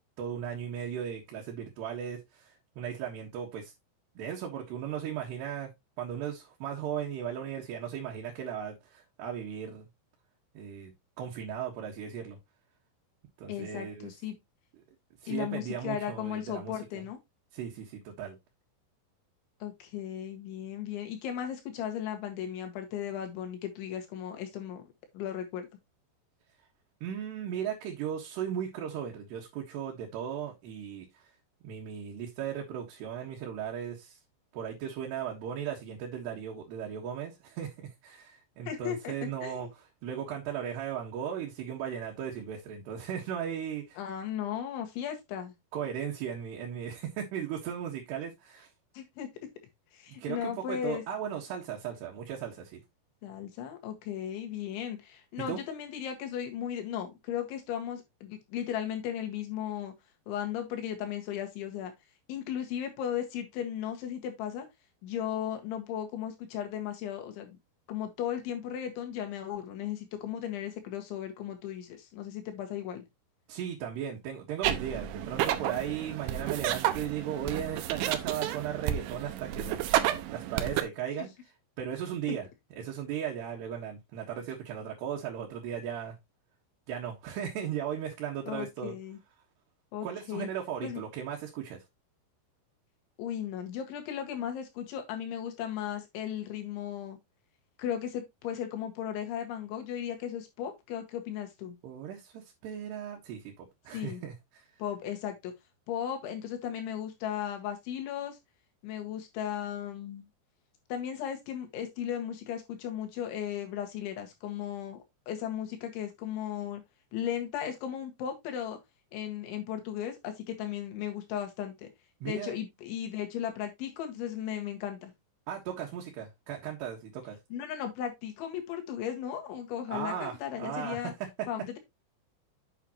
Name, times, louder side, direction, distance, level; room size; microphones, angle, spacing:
voice 1, 0.2-3.7 4.2-5.7 6.0-9.9 10.6-12.4 13.4-14.1 15.2-16.7 17.5-18.4 27.0-31.2 31.6-34.2 34.5-44.0 45.7-48.7 50.2-52.8 55.5-55.6 73.5-81.3 81.8-82.5 82.7-86.2 86.9-89.0 90.0-91.8 101.8-104.3 122.2-122.6 125.5-127.4 129.9-131.5, right 9 dB, 70° right, 3.5 m, -37 dB
voice 2, 13.5-14.4 15.3-17.2 19.6-24.9 25.1-25.7 38.7-39.1 39.4-39.7 44.0-45.5 49.0-49.3 49.9-51.0 53.2-59.9 60.3-61.9 62.3-64.7 65.0-67.6 67.9-73.0 88.5-89.2 89.9-90.5 90.8-91.0 93.2-97.2 97.8-101.8 103.9-104.2 104.8-105.5 105.9-108.4 108.8-110.3 110.9-116.8 117.1-118.8 119.1-121.9 122.2-125.1 127.5-131.1 131.5-131.8, left 9 dB, 85° left, 4.1 m, -36 dB
sound 1, 74.6-80.8, right 12 dB, 85° right, 3.2 m, -31 dB
8.8 x 6.8 x 2.9 m
omnidirectional pair, 5.2 m